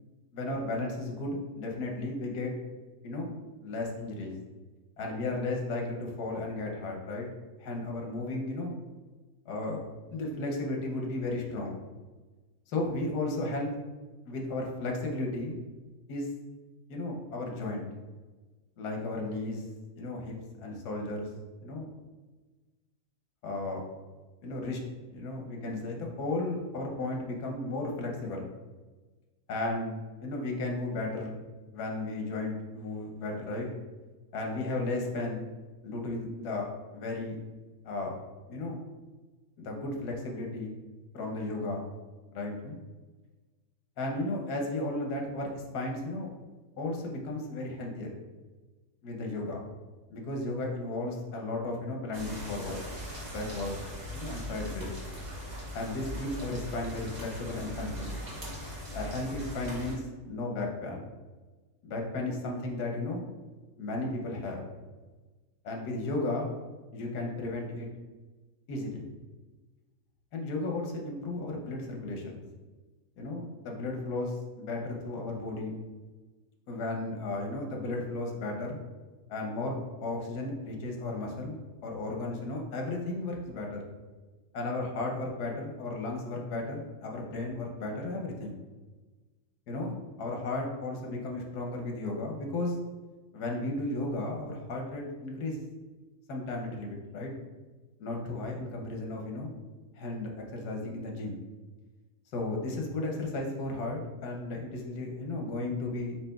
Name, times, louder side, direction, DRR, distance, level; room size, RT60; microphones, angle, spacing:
voice 1, 0.3-2.5 3.0-3.3 3.6-4.3 5.0-7.3 7.6-8.7 9.5-9.8 10.1-11.8 12.7-13.7 14.3-15.6 16.1-16.3 16.9-17.9 18.8-19.6 19.9-21.3 21.6-21.9 23.4-23.9 24.4-24.8 25.1-28.5 29.5-31.4 31.7-33.7 34.3-35.4 35.8-37.4 37.8-38.2 38.5-38.8 39.6-40.7 41.1-41.8 42.3-42.8 44.0-46.3 46.8-48.1 49.0-49.6 50.1-52.8 53.3-53.8 54.1-54.9 55.7-58.1 58.9-61.0 61.8-63.2 63.8-64.7 65.6-66.5 66.9-67.9 68.7-69.0 70.3-72.4 73.2-75.8 76.7-78.8 79.3-81.6 81.8-83.9 84.5-88.6 89.7-89.9 90.2-92.8 93.3-95.6 96.3-97.3 98.0-99.5 100.0-101.4 102.3-106.2, left 2 dB, 90° left, 0 dB, 1.4 m, -34 dB
sound 1, 52.1-60.0, equal, 30° right, 1.0 m, -40 dB
7.3 x 2.8 x 2.3 m, 1.3 s
omnidirectional pair, 1.6 m